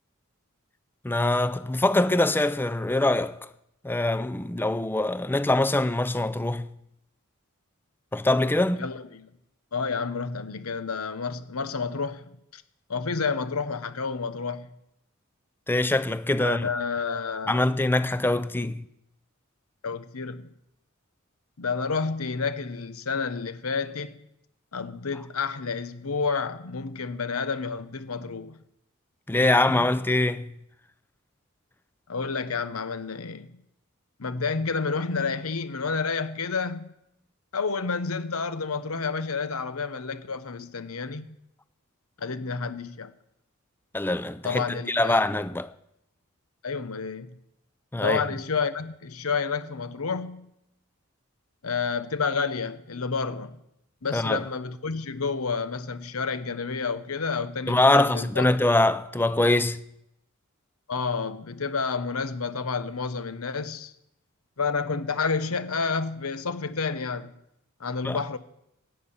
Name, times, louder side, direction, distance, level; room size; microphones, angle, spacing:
voice 1, 1.0-3.5 3.8-6.7 8.1-8.9 15.7-16.7 17.5-18.8 29.3-30.5 43.9-45.7 47.9-48.2 54.1-54.4 57.7-59.8 68.0-68.2, left 2 dB, 10° left, 0.5 m, -23 dB
voice 2, 8.8-9.3 9.7-12.6 12.9-14.7 16.4-17.7 19.8-20.5 21.6-24.2 24.7-28.6 29.8-29.9 32.1-33.6 34.2-36.9 37.5-41.4 42.2-43.1 44.4-45.2 46.6-47.3 48.0-50.5 51.6-53.6 54.0-58.5 60.9-63.9 64.6-67.4 67.8-68.4, left 5 dB, 85° left, 1.0 m, -30 dB
17.0 x 9.1 x 5.7 m
head